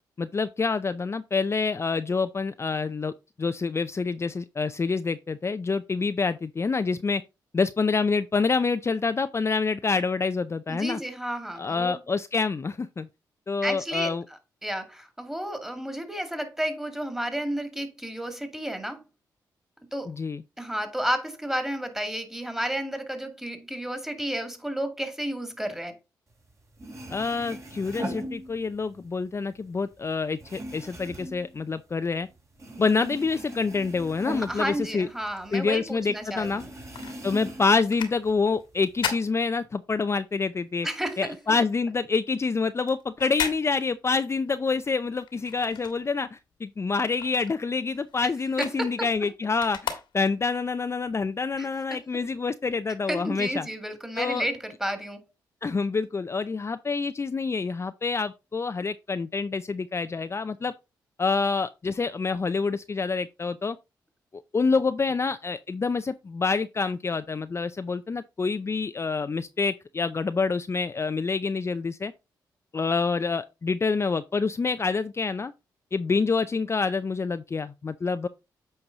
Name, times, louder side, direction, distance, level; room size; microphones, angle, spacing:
voice 1, 0.2-3.1 3.4-7.2 7.5-11.0 11.6-13.1 13.5-14.2 20.1-20.4 27.1-32.3 32.8-35.1 35.5-36.6 37.2-40.9 41.2-53.7 54.2-54.4 55.6-60.7 61.2-63.8 64.5-72.1 72.7-75.5 75.9-78.3, left 4 dB, 35° left, 0.5 m, -27 dB
voice 2, 10.7-12.0 13.6-14.1 14.6-19.0 19.9-20.2 20.6-26.0 34.4-36.7 40.8-41.3 48.2-48.3 48.6-49.1 51.6-52.0 53.1-55.2, right 1 dB, 5° right, 2.2 m, -32 dB
sound 1, 26.5-26.6 26.8-29.0 29.3-32.3 32.5-35.5 35.8-35.9 36.4-37.9 38.2-39.0, right 1 dB, 40° right, 3.3 m, -40 dB
Cassette Tape, 36.6-40.2 40.5-46.5 46.8-50.6 51.1-51.2, left 8 dB, 80° left, 1.6 m, -37 dB
8.8 x 4.6 x 3.9 m
cardioid pair, 60°, 8 cm